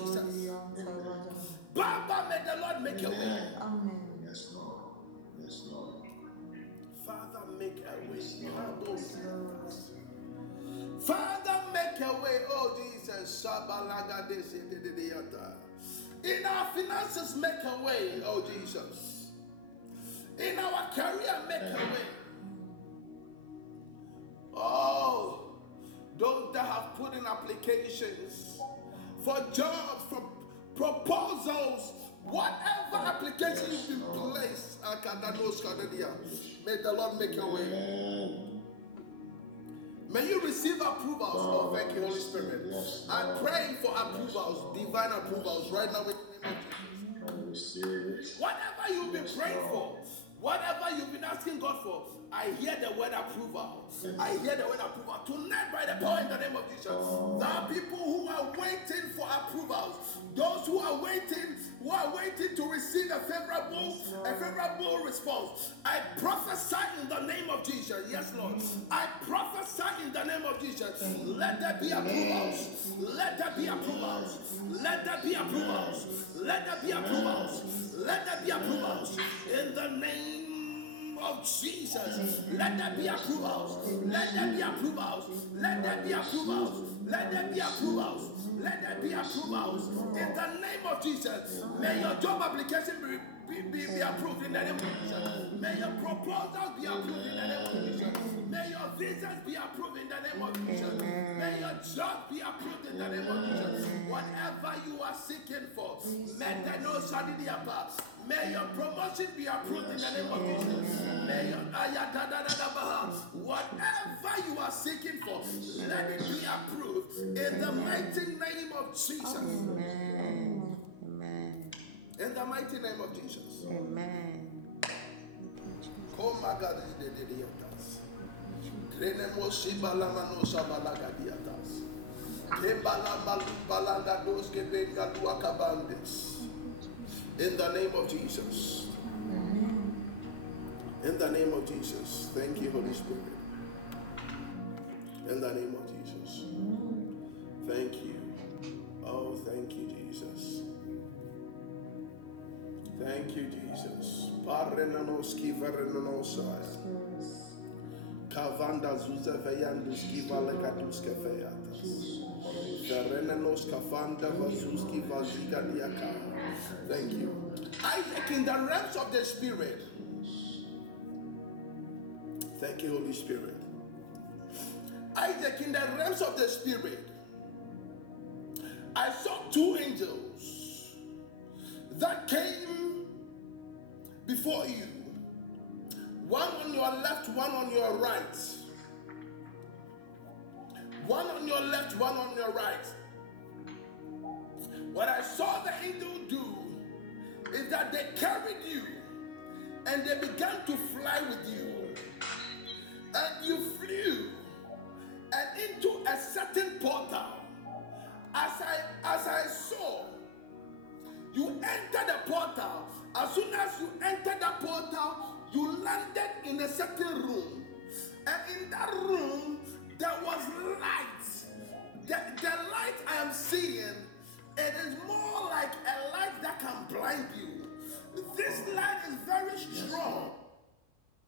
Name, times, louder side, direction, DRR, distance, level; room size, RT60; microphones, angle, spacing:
voice 1, 0.0-2.4 3.6-4.3 6.3-6.7 8.8-9.8 13.9-14.1 16.1-16.4 18.5-19.0 22.4-23.0 29.0-29.3 32.2-32.6 35.1-35.6 36.1-36.3 38.2-38.6 46.8-47.5 54.0-54.6 55.9-56.5 57.1-57.7 60.1-61.0 63.7-64.8 66.0-66.6 68.1-69.0 71.0-71.8 72.8-73.7 74.5-75.3 76.0-76.8 77.6-78.4 79.1-79.7 82.2-83.2 83.8-84.5 85.3-86.0 86.8-87.5 88.2-88.8 89.6-90.4 91.6-92.4 93.4-94.3 95.5-96.2 97.7-98.6 100.3-101.2 103.2-104.1 106.0-107.0 108.4-109.2 110.5-111.7 115.3-116.6 117.5-118.2 119.2-119.9 120.2-120.8 129.7-130.3 139.3-140.0 144.5-144.7 145.8-146.0 146.4-147.1 156.3-157.5 159.9-162.9 164.3-167.6 169.5-170.6, right 4 dB, 25° right, 1 dB, 1.1 m, -40 dB
voice 2, 0.7-1.2 2.9-3.6 4.2-4.9 5.3-6.6 7.7-9.3 9.6-10.0 10.3-10.4 17.9-18.7 21.2-22.3 28.5-29.3 31.7-31.8 32.2-33.1 33.4-34.7 35.3-36.6 37.2-38.4 40.2-41.0 41.3-43.7 44.0-46.9 47.2-48.4 49.0-50.1 54.0-54.3 56.5-58.7 59.5-60.2 61.1-61.4 64.1-64.6 68.4-68.7 71.0-71.4 71.8-73.1 73.6-74.9 75.3-76.1 76.8-77.8 78.4-79.4 80.5-80.8 81.8-84.9 85.7-88.5 88.8-90.6 91.4-92.4 93.1-93.7 94.5-96.2 96.8-98.1 100.3-100.4 100.9-101.1 102.6-104.2 107.7-108.8 109.6-111.7 115.2-115.4 116.2-116.4 117.2-117.6 119.6-120.5 123.1-124.1 124.8-125.1 132.2-132.8 133.0-133.6 133.9-134.1 134.7-134.8 135.1-135.2 138.4-139.1 140.7-140.9 144.2-144.4 144.7-145.2 145.8-146.6 148.1-148.2 153.6-154.4 159.6-160.7 161.8-163.5 164.2-168.4 188.7-188.9 189.4-189.6 190.2-191.3 193.7-193.8 194.2-194.4 195.2-195.3 195.7-195.8 197.4-197.6 198.8-199.0 200.2-200.4 200.7-200.8 201.4-202.9 204.6-204.8 207.6-208.4 209.6-209.7 210.0-210.1 210.5-210.6 211.9-212.0 212.6-213.0 215.2-215.3 219.8-220.5 221.3-222.5 222.9-223.6 227.6-228.8 229.7-230.3, left 1 dB, 10° left, 1 dB, 1.1 m, -41 dB
voice 3, 1.8-2.2 2.6-2.7 3.0-3.1 11.1-12.7 13.5-14.0 16.3-16.6 16.9-17.0 17.4-18.4 20.4-21.3 24.6-25.3 26.2-26.8 27.2-27.3 27.7-27.8 29.3-29.7 30.8-31.7 32.3-32.7 33.4-33.5 34.3-34.5 34.9-35.0 35.2-35.7 36.7-37.1 37.5-37.7 40.1-41.6 42.0-42.1 43.1-43.6 44.0-44.1 44.3-44.4 44.9-45.2 45.5-46.0 48.4-48.5 48.8-49.0 49.4-49.5 50.4-50.9 51.6-51.7 52.3-53.2 54.2-54.7 55.5-56.5 57.4-57.6 58.0-58.7 59.3-59.4 59.7-59.8 60.4-61.2 61.9-62.3 62.6-63.9 64.2-65.0 65.3-65.4 65.9-66.4 66.7-67.2 68.9-69.4 69.8-70.5 71.4-72.4 73.2-73.7 74.8-75.6 76.5-76.6 76.8-77.2 78.0-78.2 78.5-78.8 79.5-80.1 81.2-81.3 82.6-83.2 83.4-83.6 84.1-84.7 85.6-86.2 86.5-86.6 87.1-87.7 88.0-88.1 89.5-89.7 90.4-90.5 90.8-91.2 91.8-92.8 94.0-94.1 94.5-94.6 96.3-96.6 99.0-99.1 102.0-102.1 104.1-104.5 105.0-105.1 106.4-106.5 106.8-107.2 108.3-109.1 109.5-109.6 111.3-111.4 111.7-113.0 113.5-114.0 114.3-114.7 115.9-116.0 116.5-116.6 117.4-118.0 118.4-118.5 122.2-122.4 126.2-126.7 129.0-129.5 129.8-130.3 130.5-130.8 132.6-133.4 133.7-134.4 134.7-135.7 137.4-138.0 141.0-141.6 142.4-142.7 145.3-145.5 147.7-147.9 149.1-149.2 153.0-153.4 154.5-156.2 158.4-158.9 159.3-159.7 160.3-160.6 162.9-163.5 163.9-164.5 165.1-165.2 165.5-165.9 166.9-167.0 167.8-168.0 168.3-169.5 172.8-173.0 175.2-175.3 175.7-176.8 179.0-179.1 179.5-179.9 182.0-182.9 184.5-184.6 186.3-186.5 186.7-188.2 191.1-191.2 191.5-192.7 195.0-195.6 196.3-196.4 197.5-198.3 199.9-200.1 200.4-200.8 201.0-201.2 203.1-203.6 203.9-204.2 205.3-205.4 205.8-207.0 208.3-209.4 209.8-209.9 211.4-212.0 212.3-212.7 213.1-213.3 213.5-213.7 214.0-215.1 215.5-216.6 217.0-217.4 218.3-218.4 219.1-219.4 220.0-220.4 220.7-221.0 222.1-223.3 223.5-223.7 224.6-224.7 225.1-225.3 225.5-225.7 226.0-226.3 226.9-227.1 228.4-228.5 228.8-228.9 229.3-229.4 230.0-230.1, left 6 dB, 60° left, 7 dB, 0.7 m, -32 dB
voice 4, 82.1-83.1 84.6-85.2 85.8-86.2 87.3-88.0 88.5-89.3 91.8-92.4 93.9-94.7 95.0-96.7 97.7-99.5 100.6-102.0 103.5-104.9 106.5-107.8 110.3-111.8 113.0-114.2 115.7-116.8 117.5-118.4 119.4-121.9 123.7-124.7 125.4-126.4 128.2-129.3 132.3-132.6 136.4-137.5 139.0-140.2 142.5-143.4 148.4-148.8 167.0-167.4, right 7 dB, 65° right, 11 dB, 0.8 m, -41 dB
sound 1, 125.5-144.5, left 2 dB, 40° left, 1.3 m, -49 dB
12.0 x 10.5 x 2.9 m, 1.0 s
omnidirectional pair, 1.5 m